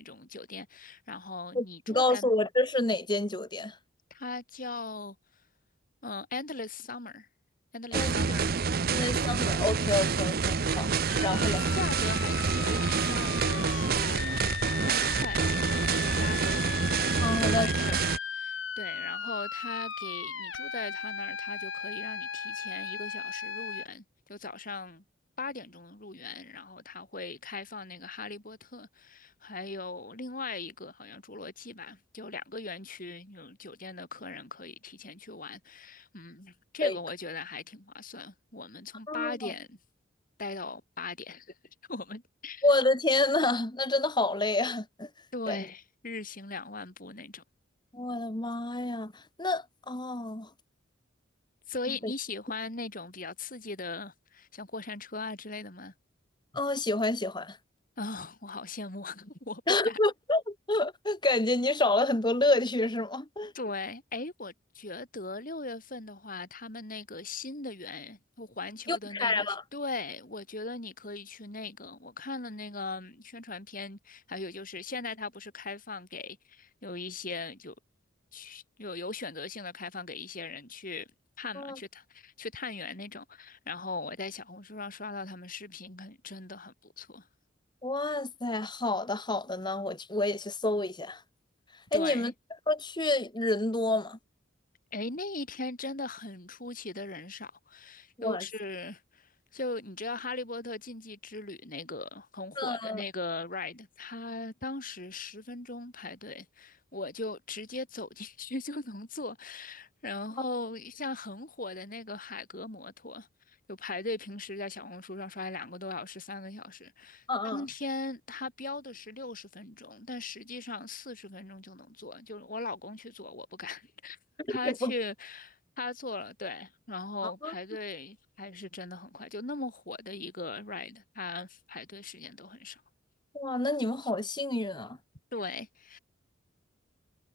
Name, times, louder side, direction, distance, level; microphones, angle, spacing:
voice 1, 0.0-2.4 4.1-5.2 6.0-7.3 7.7-9.4 11.3-14.5 14.8-16.7 17.2-25.0 25.4-39.8 40.4-41.5 41.9-42.7 45.3-47.4 51.7-55.9 58.0-60.0 63.5-77.7 78.3-81.1 81.4-87.3 91.9-92.3 94.9-113.3 113.7-124.2 124.5-132.8 135.3-136.0, left 3 dB, 45° left, 5.7 m, -39 dB
voice 2, 1.6-3.8 7.9-8.1 8.9-10.9 11.2-11.6 17.2-17.7 36.8-37.0 39.1-39.5 42.6-45.1 45.5-45.6 47.9-49.1 49.4-50.5 52.0-52.1 56.5-57.6 59.7-63.5 68.9-69.6 81.6-81.8 87.8-91.2 91.9-92.3 92.7-94.2 98.2-98.4 102.6-103.0 117.3-117.6 124.5-124.9 127.4-127.5 133.3-135.0, left 2 dB, 25° left, 1.9 m, -28 dB
sound 1, 7.9-18.2, right 5 dB, 50° right, 0.7 m, -28 dB
sound 2, 11.1-23.9, left 6 dB, 75° left, 5.4 m, -36 dB
head